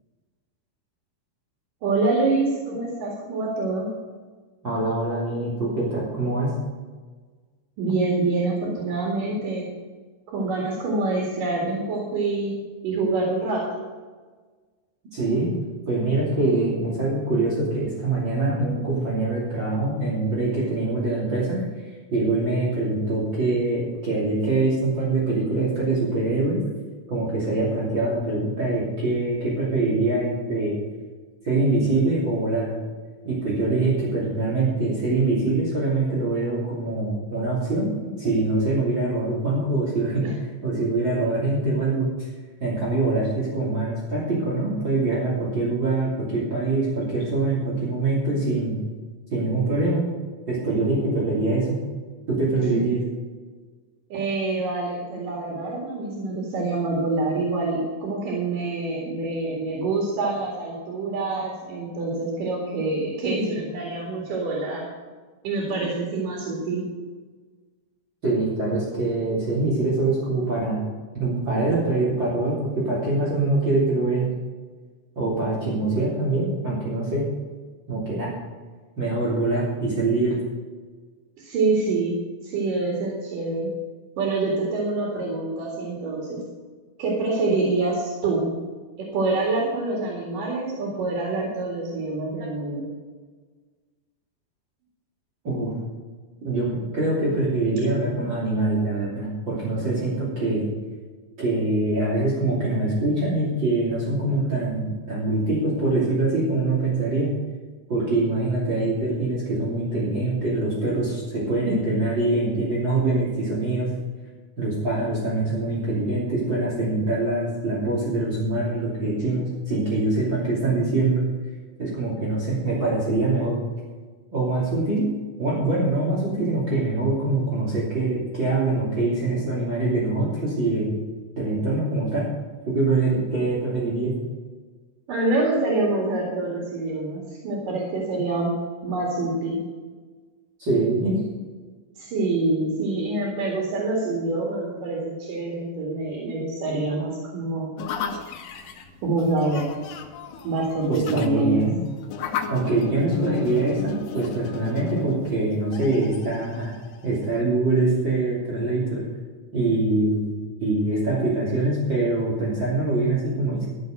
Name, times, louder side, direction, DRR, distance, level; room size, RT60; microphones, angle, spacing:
voice 1, 1.8-3.9 7.8-9.7 10.3-12.6 12.8-13.8 52.7-52.8 54.1-64.9 65.4-66.9 81.4-83.7 84.2-86.4 87.0-88.5 89.0-92.8 111.7-111.9 135.1-138.6 138.8-139.6 142.0-147.7 149.0-149.7 150.4-151.6, right 2 dB, 85° right, -3 dB, 3.9 m, -26 dB
voice 2, 4.6-6.5 15.1-15.5 15.9-21.6 22.1-26.6 27.1-30.8 31.4-32.8 33.3-37.9 38.2-40.2 40.6-42.3 42.6-48.7 49.3-50.1 50.5-51.8 52.3-53.0 68.2-70.8 71.2-74.3 75.2-77.3 77.9-78.3 79.0-80.4 92.4-92.5 95.4-95.7 96.4-100.7 101.4-107.3 107.9-113.9 114.6-121.2 121.8-123.6 124.3-125.1 125.4-130.9 131.4-132.3 132.7-134.2 140.6-141.2 150.9-151.8 152.5-156.7 157.0-159.0 159.5-160.3 160.6-163.7, right 2 dB, 35° right, -5 dB, 3.4 m, -24 dB
sound 1, 147.8-157.4, left 7 dB, 80° left, 2.5 m, -35 dB
13.0 x 7.7 x 6.5 m, 1.4 s
omnidirectional pair, 3.7 m